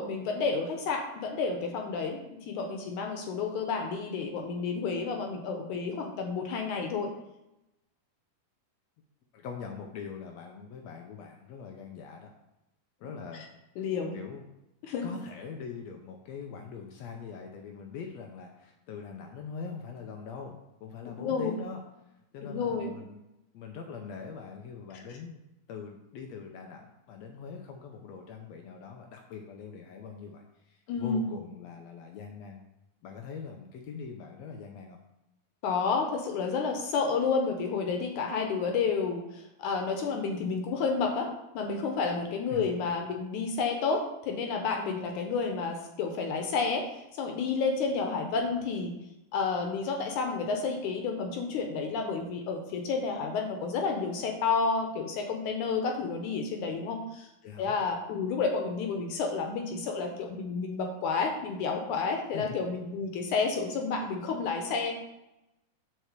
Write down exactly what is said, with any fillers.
Bọn mình vẫn để ở khách sạn, vẫn để ở cái phòng đấy, thì bọn mình chỉ mang một số đồ cơ bản đi để bọn mình đến Huế và bọn mình ở Huế khoảng tầm một hai ngày thôi. Mình công nhận một điều là bạn với bạn của bạn rất là gan dạ đó, rất là, Liều. kiểu, có thể đi được một cái quãng đường xa như vậy. Tại vì mình biết rằng là từ Đà Nẵng đến Huế hông phải là gần đâu, cũng phải là Đúng bốn rồi, tiếng đó. Cho đúng nên là rồi. mình mình rất là nể bạn khi mà bạn đến từ đi từ Đà Nẵng mà đến Huế không có một đồ trang bị nào đó, và đặc biệt là leo đèo Hải Vân như vậy, vô Ừm. cùng là là là gian nan. Bạn có thấy là cái chuyến đi bạn rất là gian nan hông? Có, thật sự là rất là sợ luôn, bởi vì hồi đấy thì cả hai đứa đều ờ, nói chung là mình thì mình cũng hơi mập á, mà mình không phải là một cái người mà mình đi xe tốt, thế nên là bạn mình là cái người mà s kiểu, phải lái xe ấy, xong rồi đi lên trên đèo Hải Vân thì, ờ, lý do tại sao mà người ta xây cái đường hầm trung chuyển đấy là bởi vì ở phía trên đèo Hải Vân nó có rất là nhiều xe to, kiểu, xe container các thứ nó đi ở trên đấy, đúng không? Thế Yeah. là, ừ, lúc đấy bọn mình đi bọn mình sợ lắm, mình chỉ sợ là, kiểu, mình mình mập quá ấy, mình béo quá ấy, thế là, kiểu, mình lùi cái xe xuống xong bạn mình không lái xe.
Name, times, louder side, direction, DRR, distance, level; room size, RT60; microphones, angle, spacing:
voice 1, 0.0-7.1 13.3-13.5 13.8-14.2 14.8-15.1 21.2-21.5 22.4-22.9 24.9-25.0 30.9-31.4 35.6-48.9 49.3-57.3 57.6-64.9, left 4 dB, 70° left, 3 dB, 2.1 m, -30 dB
voice 2, 9.3-12.3 13.0-13.5 14.1-14.4 15.0-21.8 22.3-23.2 23.5-25.4 25.7-32.6 33.0-35.0 42.5-42.7 57.4-57.7 62.3-62.6, left 6 dB, 90° left, 3 dB, 1.5 m, -42 dB
7.9 x 4.4 x 6.6 m, 0.91 s
omnidirectional pair, 4.1 m